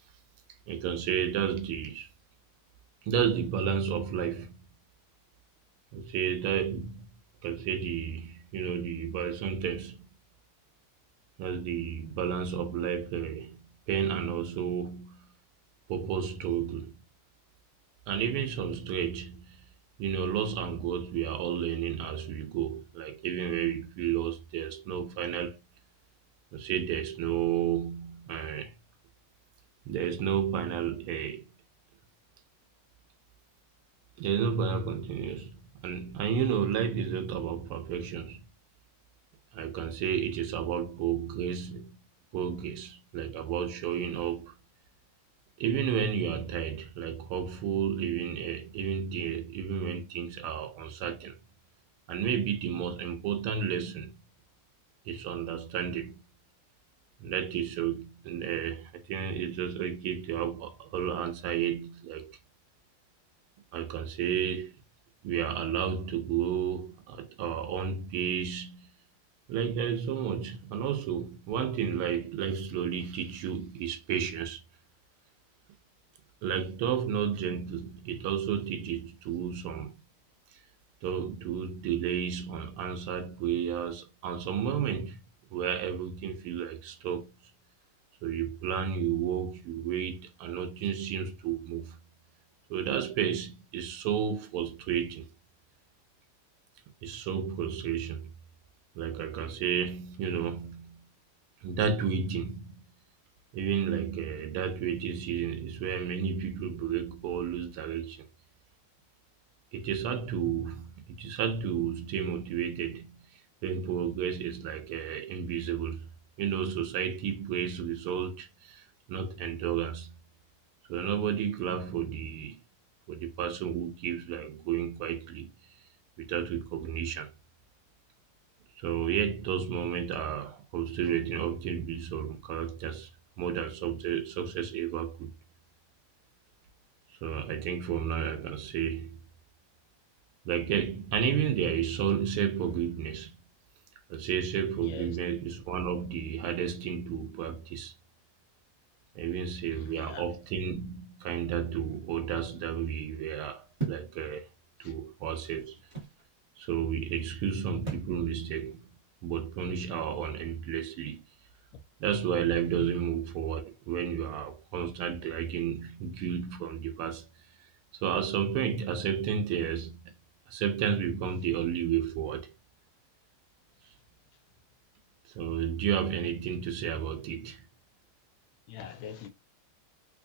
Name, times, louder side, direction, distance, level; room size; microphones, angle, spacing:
voice 1, 0.7-2.1 3.0-4.6 5.9-7.1 7.4-10.1 11.4-15.3 15.9-16.9 18.1-19.7 20.0-25.6 26.5-28.8 29.9-31.5 34.2-38.5 39.5-42.0 42.3-44.5 45.6-51.4 52.1-54.2 55.1-56.2 57.2-62.4 63.7-64.7 65.2-68.9 69.5-74.6 76.4-80.0 81.0-85.2 85.5-87.4 88.2-92.0 92.7-95.3 97.0-98.3 99.0-101.1 101.6-102.8 103.5-108.3 109.7-113.3 113.6-116.1 116.4-120.2 120.9-122.6 123.1-125.5 126.2-127.3 128.8-133.1 133.4-135.3 137.2-139.2 140.5-143.4 144.1-147.9 149.2-154.5 154.8-155.8 156.6-158.9 159.2-161.2 162.0-167.2 168.0-170.1 170.5-172.5 175.4-177.7, right 8 dB, 90° right, 1.6 m, -32 dB
voice 2, 144.8-145.2 149.7-150.3 154.8-154.9 162.8-162.9 178.7-179.3, left 8 dB, 80° left, 1.5 m, -42 dB
sound 1, 153.8-154.1 155.0-156.2 157.9-158.1, right 5 dB, 15° right, 1.6 m, -36 dB
4.0 x 2.9 x 2.6 m
omnidirectional pair, 2.3 m